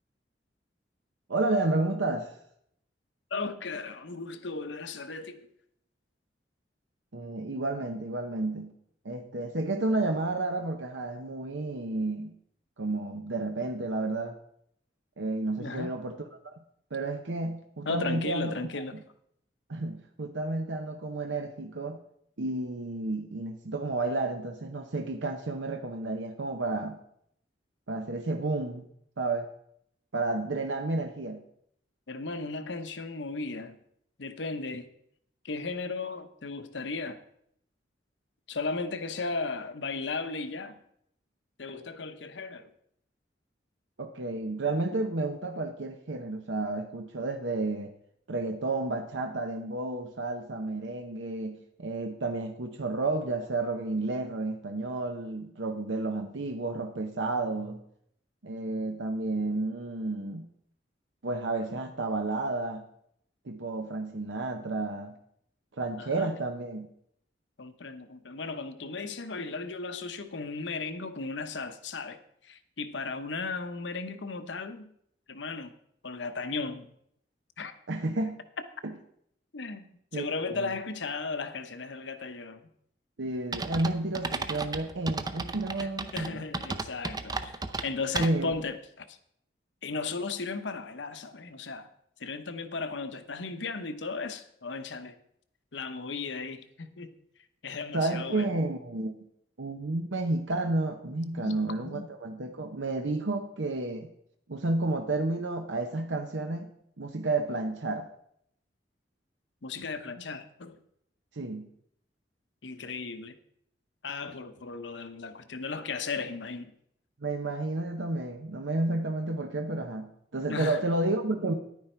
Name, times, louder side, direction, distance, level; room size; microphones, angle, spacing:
voice 1, 1.3-2.3 7.1-8.7 9.0-12.3 12.8-14.4 15.2-16.5 16.9-18.8 19.7-22.0 22.4-27.0 27.9-28.8 29.2-29.5 30.1-31.4 44.0-47.9 48.3-57.8 58.4-60.5 61.2-62.8 63.5-65.1 65.8-66.9 77.9-78.4 78.8-78.9 80.1-80.7 83.2-86.4 88.2-88.5 97.9-99.1 99.6-104.1 104.5-106.7 107.0-108.1 111.3-111.7 117.2-121.5, right 2 dB, 85° right, 0.8 m, -31 dB
voice 2, 3.3-5.5 15.6-15.9 17.9-19.0 32.1-33.8 34.2-34.9 35.4-37.2 38.5-40.8 41.6-42.7 66.0-66.3 67.6-74.9 75.3-75.7 76.0-76.9 77.6-77.7 79.5-79.9 80.1-82.6 85.8-89.2 89.8-91.9 92.2-95.2 95.7-97.1 97.6-98.5 101.3-102.1 109.6-110.8 112.6-113.4 114.0-116.7 120.5-120.8, left 4 dB, 75° left, 0.9 m, -36 dB
sound 1, 83.5-88.6, right 3 dB, 20° right, 0.6 m, -34 dB
10.5 x 9.5 x 4.4 m
head